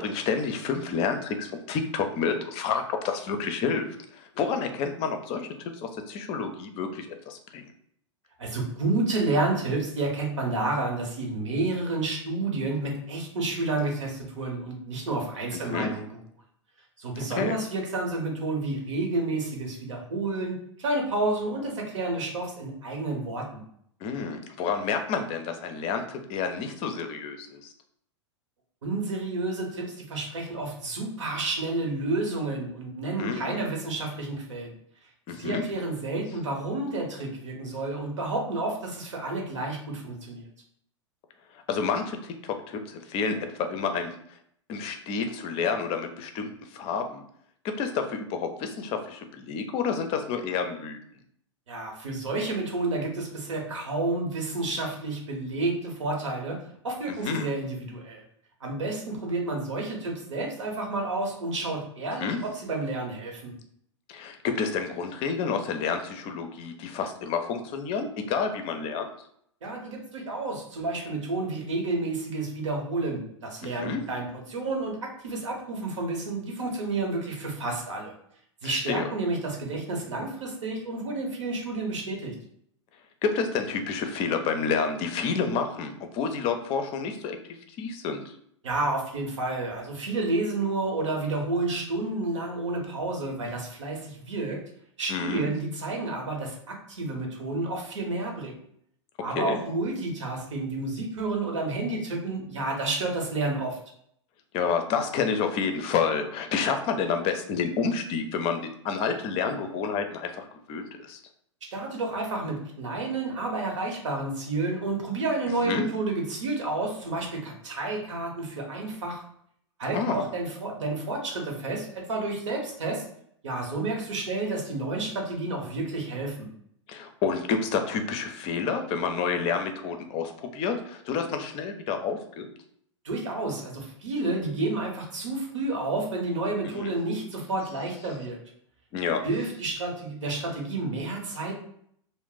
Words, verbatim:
bringt ständig fünf Lerntricks von TikTok mit und fragt, ob das wirklich hilft. Woran erkennt man, ob solche Tipps aus der Psychologie wirklich etwas bringen? Also gute Lerntipps, die erkennt man daran, dass sie in mehreren Studien mit echten Schülern getestet wurden und nicht nur auf Mhm. Einzelmeinungen beruhen. So Okay. besonders wirksam sind Methoden wie regelmäßiges Wiederholen, kleine Pausen und das Erklären des Stoffs in eigenen Worten. Hm. Woran merkt man denn, dass ein Lerntipp eher nicht so seriös ist? Unseriöse Tipps, die versprechen oft super schnelle Lösungen und nennen Hm. keine wissenschaftlichen Quellen. Sie Mhm. erklären selten, warum der Trick wirken soll und behaupten oft, dass es für alle gleich gut funktioniert. Also manche TikTok-Tipps empfehlen etwa immer ein im Stehen zu lernen oder mit bestimmten Farben. Gibt es dafür überhaupt wissenschaftliche Belege oder sind das nur eher Mythen? Ja, für solche Methoden, da gibt es bisher kaum wissenschaftlich belegte Vorteile. Oft wirken sie Mhm. sehr individuell. Am besten probiert man solche Tipps selbst einfach mal aus und schaut ehrlich, ob Mhm. sie beim Lernen helfen. Gibt es denn Grundregeln aus der Lernpsychologie, die fast immer funktionieren, egal wie man lernt? Ja, die gibt es durchaus. Zum Beispiel Methoden wie regelmäßiges Wiederholen, das Lernen in Mhm. kleinen Portionen und aktives Abrufen von Wissen, die funktionieren wirklich für fast alle. Sie Verstehe. stärken nämlich das Gedächtnis langfristig und wurden in vielen Studien bestätigt. Gibt es denn typische Fehler beim Lernen, die viele machen, obwohl sie laut Forschung nicht so effektiv sind? Ja, auf jeden Fall. Also viele lesen nur oder wiederholen stundenlang ohne Pause, weil das fleißig wirkt. Studien, Mhm. die zeigen aber, dass aktive Methoden oft viel mehr bringen. Aber Okay. auch Multitasking wie Musik hören oder am Handy tippen, ja, das stört das Lernen oft. Ja, das kenne ich auf jeden Fall. Wie schafft man denn am besten den Umstieg, wenn man an alte Lerngewohnheiten einfach gewöhnt ist? Starte doch einfach mit kleinen, aber erreichbaren Zielen und probiere eine neue Mhm. Methode gezielt aus, zum Beispiel Karteikarten für einfach. Halte auch Ah. dein For deine Fortschritte fest, etwa durch Selbsttest. Ja, so merkst du schnell, dass die neuen Strategien auch wirklich helfen. Und gibt es da typische Fehler, wenn man neue Lernmethoden ausprobiert, sodass man schnell wieder aufgibt? Durchaus, also viele, die geben einfach zu früh auf, wenn die neue Methode Mhm. nicht sofort leichter wird. Ja. Hilft die Strategie, der Strategie mehr Zeit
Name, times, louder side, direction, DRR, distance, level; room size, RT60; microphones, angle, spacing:
voice 1, 0.0-3.9 4.1-7.7 15.5-15.9 17.3-17.6 24.0-27.7 33.2-33.6 35.3-35.6 41.7-44.1 44.7-47.2 47.6-51.0 57.1-57.5 62.2-62.4 64.1-69.1 73.6-74.0 78.6-79.1 83.2-87.4 87.8-88.3 95.1-95.5 99.4-99.6 104.5-111.2 115.6-115.9 119.9-120.2 126.9-132.5 136.6-136.9 138.9-139.3, left 5 dB, 35° left, 6 dB, 0.5 m, -29 dB
voice 2, 8.4-16.2 17.0-23.6 28.8-34.7 35.4-40.4 51.7-58.2 58.6-63.5 69.6-75.0 75.2-78.1 78.6-82.3 88.6-94.6 95.0-98.6 99.2-103.8 111.6-119.2 119.8-123.0 123.4-126.5 133.0-138.4 139.2-141.5, right 2 dB, 75° right, 1 dB, 0.9 m, -30 dB
2.5 x 2.1 x 3.8 m, 0.68 s
hypercardioid pair, 105°, 16 cm